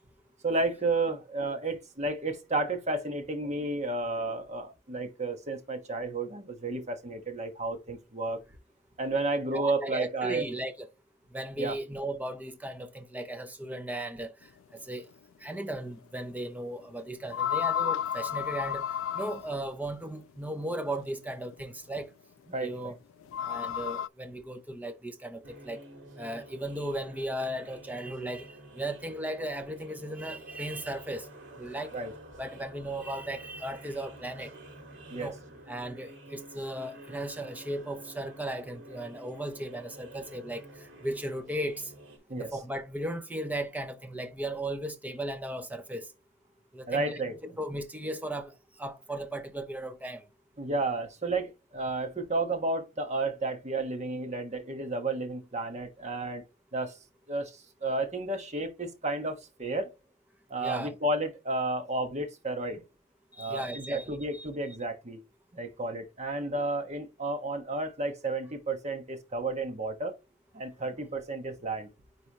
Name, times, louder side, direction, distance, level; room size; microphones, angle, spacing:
voice 1, 0.4-8.4 9.0-10.4 11.6-11.8 22.5-22.9 31.9-32.1 35.1-35.3 42.3-42.5 46.9-47.6 50.6-56.4 56.7-57.0 57.3-59.9 60.5-62.8 63.4-65.2 65.5-70.2 70.5-71.9, right 2 dB, 35° right, 1.3 m, -32 dB
voice 2, 9.5-10.7 11.3-14.3 14.7-15.1 15.4-18.9 19.1-22.1 22.6-23.0 23.4-25.8 26.2-31.3 31.6-31.9 32.4-34.5 35.1-35.4 35.7-40.7 41.0-41.9 42.3-46.1 46.7-47.2 47.6-48.5 48.8-50.2 60.6-60.9 63.4-64.5, right 1 dB, 10° right, 0.8 m, -36 dB
Electronic telephone ring distant in house, 15.5-15.6 17.3-19.7 21.5-21.6 23.2-24.1, left 9 dB, 85° left, 0.3 m, -31 dB
sound 1, 25.4-42.2, right 1 dB, 65° right, 2.2 m, -49 dB
9.8 x 3.4 x 3.0 m
head